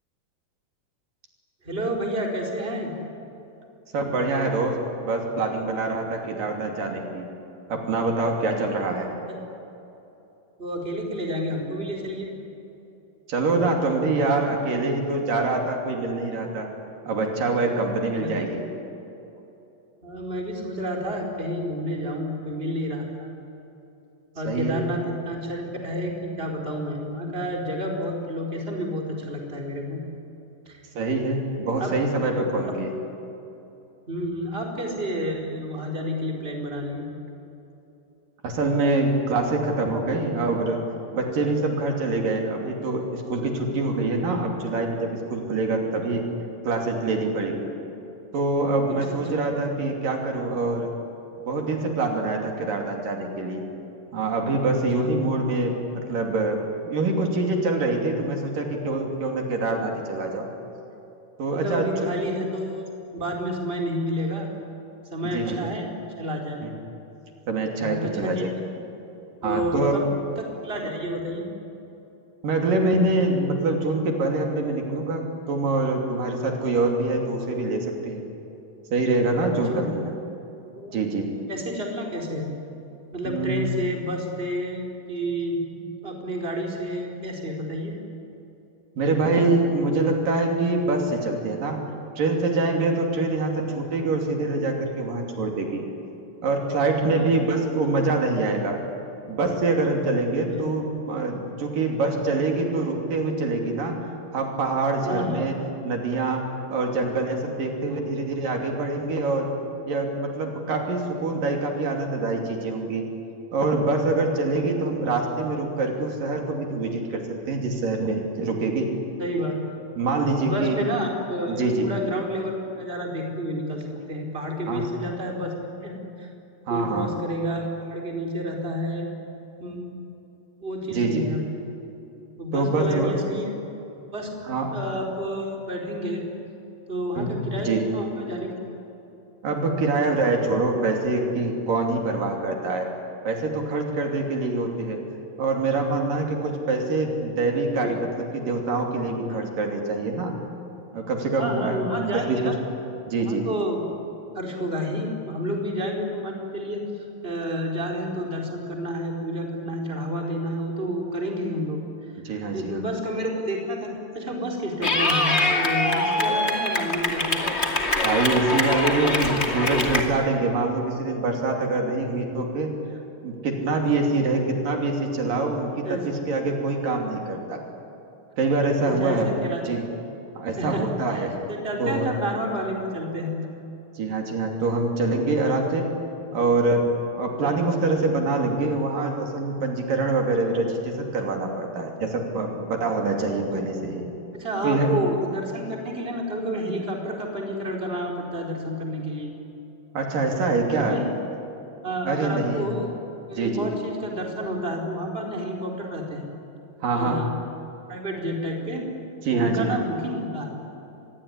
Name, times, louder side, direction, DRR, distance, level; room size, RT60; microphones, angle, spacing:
voice 1, 1.6-2.9 10.6-12.3 18.1-18.4 20.0-23.3 24.3-30.0 30.7-30.8 31.8-31.9 32.6-32.7 34.1-37.1 48.9-49.5 55.1-55.2 61.5-64.5 65.1-66.6 67.8-68.6 69.4-70.1 70.4-71.4 79.7-79.9 80.7-82.5 83.1-88.0 97.0-97.3 100.5-100.7 105.0-105.4 119.2-119.8 120.4-125.5 125.8-126.3 126.7-129.1 129.6-129.9 130.6-131.7 132.4-133.5 134.1-134.3 134.7-136.3 136.9-138.5 147.8-148.0 151.4-152.5 153.2-153.8 154.3-161.8 162.3-167.5 175.8-176.3 178.8-179.6 180.6-183.4 187.4-187.6 194.3-199.3 200.8-201.1 201.8-202.9 203.3-206.3 206.9-207.3 207.9-208.9 209.3-210.6, equal, 15° right, 0 dB, 4.2 m, -30 dB
voice 2, 3.9-4.8 5.0-7.3 7.7-9.1 13.3-16.7 17.1-18.6 24.5-24.8 31.0-32.9 38.4-40.8 41.1-46.3 46.6-47.7 48.3-50.9 51.5-53.6 54.1-60.5 61.4-62.1 65.2-65.8 66.6-66.8 67.5-68.5 69.4-70.1 72.4-78.2 78.9-80.1 80.9-81.3 83.2-83.7 89.0-91.8 92.2-95.9 96.4-98.8 99.3-105.6 105.8-106.4 106.7-109.5 109.9-113.1 113.5-118.9 120.0-120.8 121.5-121.9 124.7-124.8 126.7-127.1 130.9-131.2 132.5-133.2 134.5-134.7 137.2-137.9 139.4-142.9 143.2-145.0 145.4-150.4 150.9-152.5 153.1-153.5 162.2-162.8 168.0-172.7 173.2-177.6 178.4-179.4 179.7-179.8 180.4-181.4 181.8-182.1 184.0-185.9 186.3-186.9 187.2-194.1 194.6-194.9 199.9-201.0 202.0-202.7 203.3-203.7 206.8-207.2 209.3-209.8, right 3 dB, 75° right, 2 dB, 4.6 m, -25 dB
Clapping / Cheering, 164.8-170.0, left 2 dB, 20° left, 2.2 m, -24 dB
26.0 x 21.5 x 9.8 m, 2.9 s
omnidirectional pair, 3.9 m